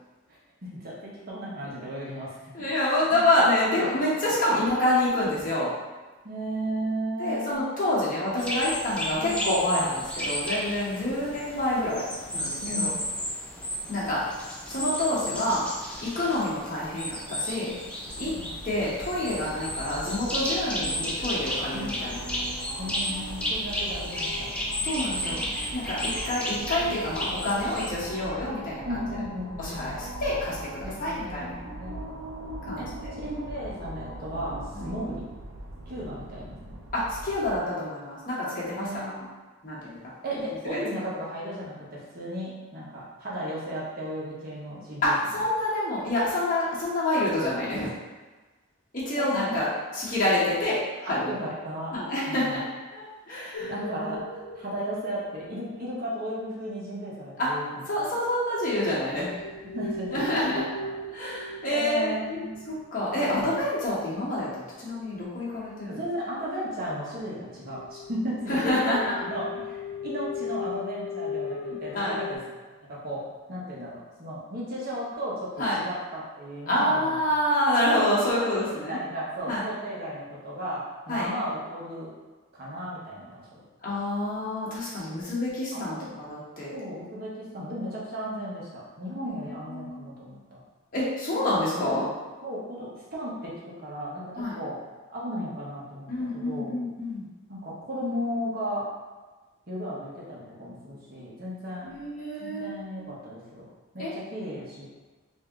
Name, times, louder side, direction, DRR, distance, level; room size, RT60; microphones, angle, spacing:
voice 1, 0.3-2.5 3.0-3.4 3.8-3.9 4.5-4.7 6.2-7.6 9.2-9.5 12.6-13.0 18.2-18.5 21.7-21.9 22.8-24.5 25.2-25.6 28.8-30.0 30.8-32.0 32.8-35.3 35.9-36.8 38.7-39.3 40.2-45.1 49.2-49.7 51.1-51.9 52.3-52.5 53.6-54.2 54.5-57.7 59.6-60.9 61.7-62.6 63.4-63.5 65.9-72.4 72.9-77.2 78.2-78.3 78.9-82.1 82.5-83.6 85.7-86.2 86.7-90.6 91.5-92.1 92.4-94.8 95.1-96.8 97.5-98.9 99.7-101.9 102.4-103.7 103.9-104.8, equal, 45° right, -6 dB, 1.0 m, -35 dB
voice 2, 2.5-5.7 7.2-12.0 12.3-12.9 13.9-14.2 14.7-15.6 16.0-17.8 18.2-18.3 18.6-22.2 24.8-25.4 25.7-29.0 29.6-31.5 32.7-32.9 34.7-34.9 36.9-38.9 39.6-40.0 40.7-40.8 45.0-47.9 48.9-49.7 49.9-51.4 51.9-52.6 52.9-53.7 57.4-57.5 57.9-59.3 60.1-60.8 61.1-66.0 68.5-69.1 71.9-72.2 75.6-75.8 76.7-79.0 79.5-79.6 81.1-81.3 83.8-86.7 89.2-90.0 90.9-92.1 94.4-94.5 96.1-97.2 101.9-103.1 104.0-104.1, left 1 dB, 40° left, -8 dB, 1.1 m, -27 dB
sound 1, 8.4-27.9, equal, 5° left, 0.4 m, -33 dB
sound 2, 18.1-37.6, right 1 dB, 80° right, 0.6 m, -40 dB
sound 3, 53.5-55.9 58.8-64.4 65.2-65.3 65.6-65.8 66.4-66.5 66.7-66.9 67.2-72.4, left 4 dB, 75° left, 0.4 m, -39 dB
3.4 x 2.7 x 3.6 m, 1.2 s
head